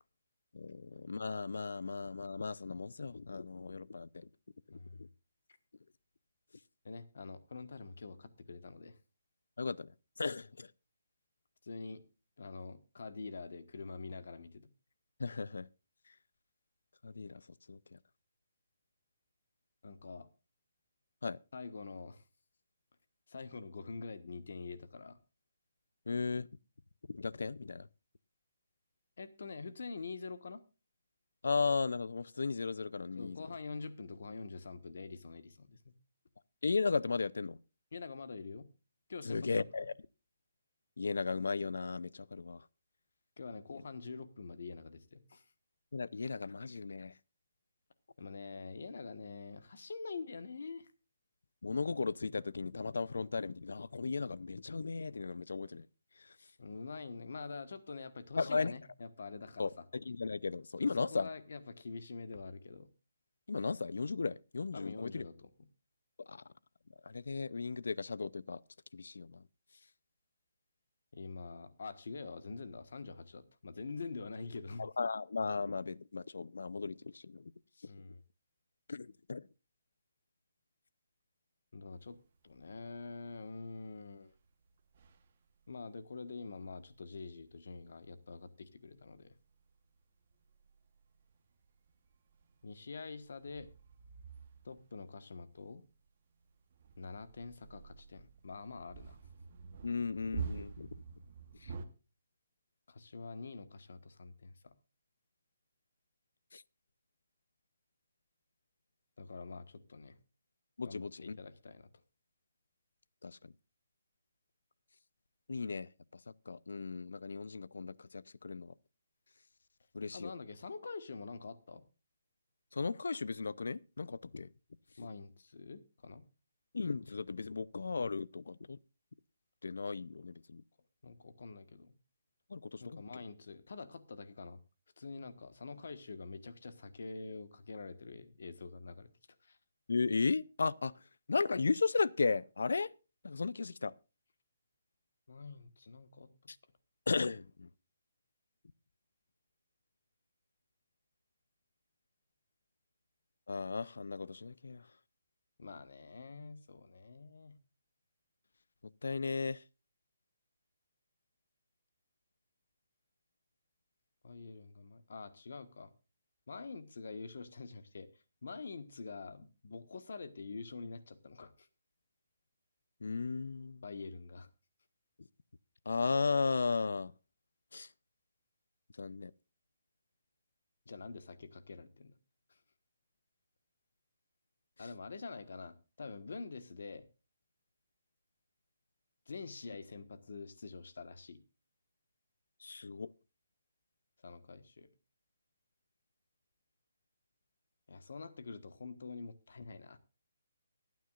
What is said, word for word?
うん、まあまあまあまあまあ、そんなもんですよ。あの、ヨーロッパなんて。うん、でね、あの、フロンターレも今日は勝ってくれたので。よかったね。普通に、あの、カーディーラーで車見ながら見てた。カーディーラー、そっちのけやな。なんか、はい。最後の、最後のごふんぐらいでにてん入れたから。えー、逆転みたいな。えっとね、普通ににたいゼロかな。ああ、なるほど。普通にゼロたいゼロからのに。後半よんじゅっぷんと後半よんじゅうさんぷんでエリソン、エリソンですね。え、家長ってまだやってんの？家長まだいるよ。今日すげえ。家長うまいよな。めっちゃわかるわ。今日はね、後半じゅうろっぷんまで家長出てたよ。家長マジうめえ。でもね、家長ね、走んないんだよね。物心ついた時にたまたまフロンターレ見て、ああ、この家長めっちゃうめえっていうのめっちゃ覚えてる。うまいね。まあ、だちょっとね、やっぱり年がね、やっぱあれだからさ。最近じゃないけど、そう今何歳？やっぱ厳しめではあるけど。今何歳？ よんじゅう ぐらい？ よんじゅう 超えてるだと。ああれでウィングというかシャドウというか、ちょっと厳しいよな。今、あ、違うよ、全然だ、さんじゅうはちだった。まあ、全然ではないけど。まあまあ、まあ、まあ、ちょ、まあ、戻り厳しいの。うん。だからちょっとね、うん。まあ、で、これで今、まあ、ちょっとじいじいと順位がやっと上がってきてくれたので。に試合差でトップの鹿島とななてん差か勝ち点。まあまああるな。うんうんうん。柏にいの柏とさんてん差。だからまあちょっとね、ぼちぼちいただきたいなと。確かに。いいね。やっぱサッカー。うん。なんか日本人がこんだけ活躍してくれるのは嬉しい。あとなんだっけ、佐野海舟もなんかあった？佐野海舟別になくね？なんかあったっけ？マインツかな？マインツだって別にボカールとか取ってないよね、別に。なんかわかんないけど。ある今年とかマインツ、ただ勝っただけかな。普通になんか佐野海舟がめちゃくちゃ酒をかけられてる映像が流れてきた。え、えあ、あ、なんか優勝してたっけ？あれ？なんかそんな気がしてきた。マインツなんかあったっけ？ああ、あんなことしなきゃ。まあね、そうね。もったいね。バイエルンがマイ、ああ、違うか。マインツが優勝したんじゃなくて、マインツがボコされて優勝になっちゃったのか。うーん。バイエルンが。ああ。残念。じゃあなんで酒かけられてんだ？あ、でもあれじゃないかな。多分、ブンデスで全試合先発出場したらしい。すごっ。佐野海舟。いや、そうなってくると本当にもったいないな。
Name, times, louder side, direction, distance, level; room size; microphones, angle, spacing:
voice 1, 0.5-4.3 5.0-5.1 9.6-9.9 10.2-10.7 15.2-15.7 17.0-17.4 17.7-18.0 21.2-21.4 26.1-26.5 27.1-27.9 31.4-33.5 36.6-37.6 39.2-39.9 41.0-42.6 43.7-43.8 45.9-47.1 51.6-55.9 56.2-56.3 58.4-58.7 59.6-61.3 63.5-65.2 66.2-66.4 67.1-68.6 68.9-69.4 74.8-77.5 78.9-79.5 99.8-101.0 101.6-101.7 106.5-106.6 110.8-111.4 113.2-113.4 115.5-115.9 116.5-118.7 119.9-120.3 122.7-124.5 126.7-128.8 129.6-130.6 132.5-133.0 139.9-140.9 141.3-142.9 143.2-143.9 146.5-146.6 147.1-147.7 153.5-154.9 159.0-159.6 173.0-173.8 175.9-177.1 177.7-177.9 179.0-179.3 192.6-193.1, left 4 dB, 80° left, 0.5 m, -35 dB
voice 2, 4.7-5.0 6.8-9.0 11.6-12.0 12.4-14.7 19.8-20.3 21.5-22.2 23.3-25.2 29.2-30.6 33.2-35.9 37.9-38.7 39.1-39.6 43.4-45.4 48.2-50.9 56.6-59.8 60.8-62.9 64.7-65.5 71.1-74.8 77.8-78.2 81.7-82.2 82.4-84.3 85.7-89.3 92.6-93.7 94.6-95.8 97.0-99.2 102.9-104.7 109.2-110.2 110.8-111.9 120.1-121.8 125.0-126.2 131.0-131.9 132.8-134.6 135.0-139.1 139.4-139.6 145.3-146.5 155.6-157.6 164.2-165.9 166.5-168.1 168.4-171.7 173.8-174.5 180.9-182.2 184.8-187.0 189.3-191.4 194.2-194.9 197.9-200.0, left 4 dB, 55° left, 1.4 m, -46 dB
sound 1, 81.9-83.5 83.8-101.8, right 6 dB, 30° right, 1.2 m, -50 dB
24.0 x 9.4 x 2.5 m
hypercardioid pair, 180°, 0 cm